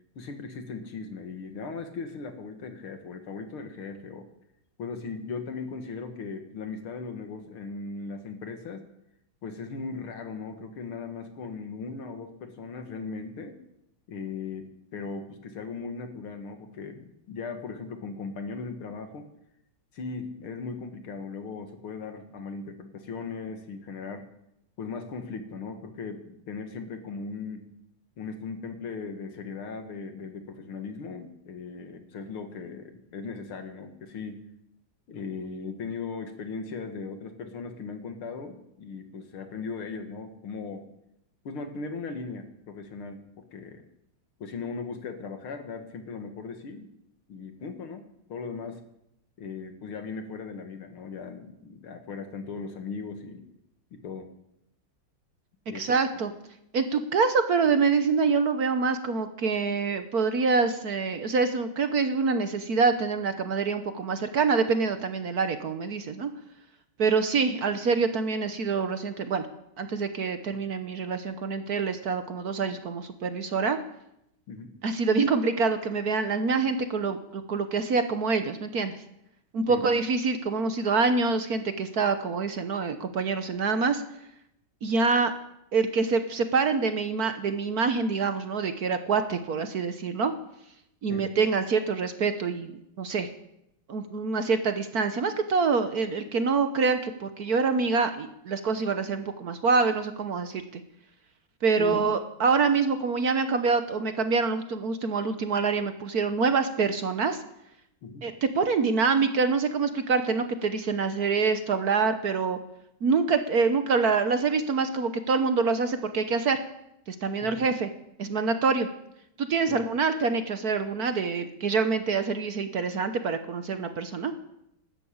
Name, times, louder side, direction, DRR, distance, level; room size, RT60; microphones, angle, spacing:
voice 1, 0.2-4.3 4.8-8.8 9.4-13.6 14.1-19.3 19.9-24.3 24.8-27.7 28.2-34.4 35.1-40.8 41.4-43.9 44.4-46.9 47.3-48.8 49.4-53.5 53.9-54.3 55.7-55.9 74.5-74.7 79.7-79.8 91.1-91.3 101.8-102.1 108.0-108.3 117.4-117.6 119.7-119.8, left 4 dB, 80° left, 7 dB, 2.6 m, -38 dB
voice 2, 55.7-56.4 56.7-66.3 67.0-69.5 69.8-73.8 74.8-79.0 79.5-84.0 84.8-85.3 85.7-90.3 91.0-93.3 93.9-100.8 101.6-107.4 108.2-112.6 113.0-116.6 117.1-117.9 118.2-118.9 119.4-124.3, right 4 dB, 55° right, 9 dB, 1.3 m, -26 dB
13.0 x 12.5 x 8.7 m, 0.81 s
omnidirectional pair, 2.3 m